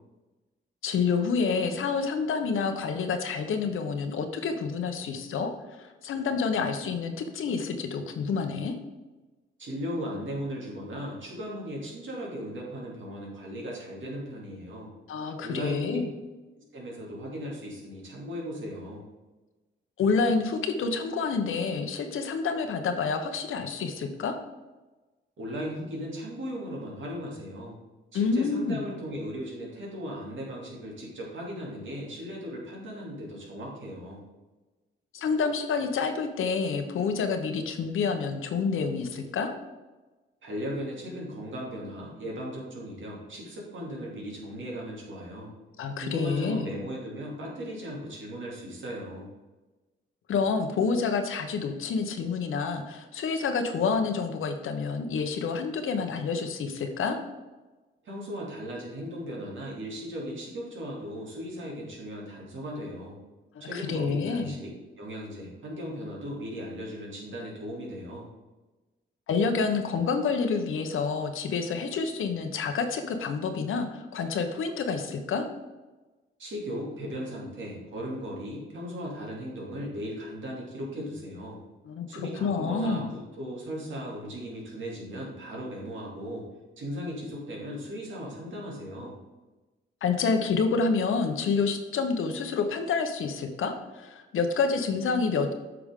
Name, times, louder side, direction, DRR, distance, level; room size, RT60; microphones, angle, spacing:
voice 1, 0.8-8.8 15.1-16.1 20.0-24.4 28.1-28.8 35.1-39.5 45.8-46.7 50.3-57.2 63.7-64.6 69.3-75.4 81.9-82.1 82.4-83.1 90.0-95.5, left 5 dB, 90° left, 6 dB, 0.9 m, -28 dB
voice 2, 9.6-14.9 15.4-16.0 16.5-19.0 25.4-27.7 28.1-34.2 40.4-45.5 46.0-49.3 58.0-63.2 63.6-68.3 76.4-81.6 82.1-86.5 86.8-89.2, equal, 70° right, -3 dB, 2.8 m, -37 dB
8.6 x 5.9 x 3.7 m, 1.2 s
cardioid pair, 85°, 21 cm